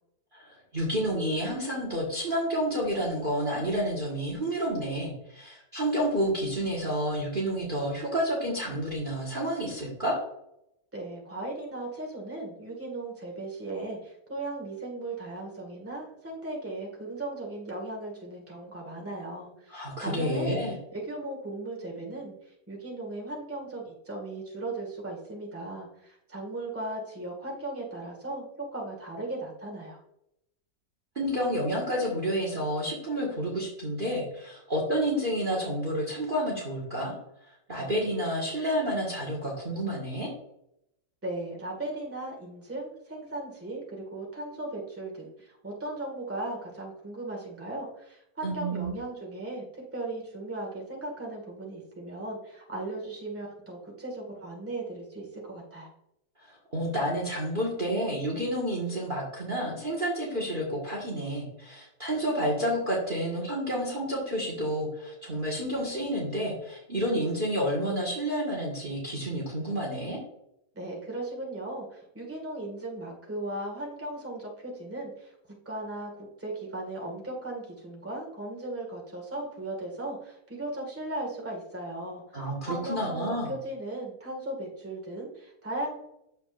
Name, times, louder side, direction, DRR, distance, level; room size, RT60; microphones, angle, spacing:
voice 1, 0.3-10.2 19.7-20.7 31.1-37.1 37.7-40.3 48.4-48.9 56.4-70.2 82.3-83.5, equal, 30° right, -3 dB, 1.7 m, -30 dB
voice 2, 10.9-20.5 20.9-22.3 22.7-30.0 41.2-55.9 70.7-75.3 75.7-85.9, right 2 dB, 10° right, -1 dB, 1.7 m, -37 dB
8.7 x 7.3 x 2.5 m, 0.79 s
omnidirectional pair, 2.0 m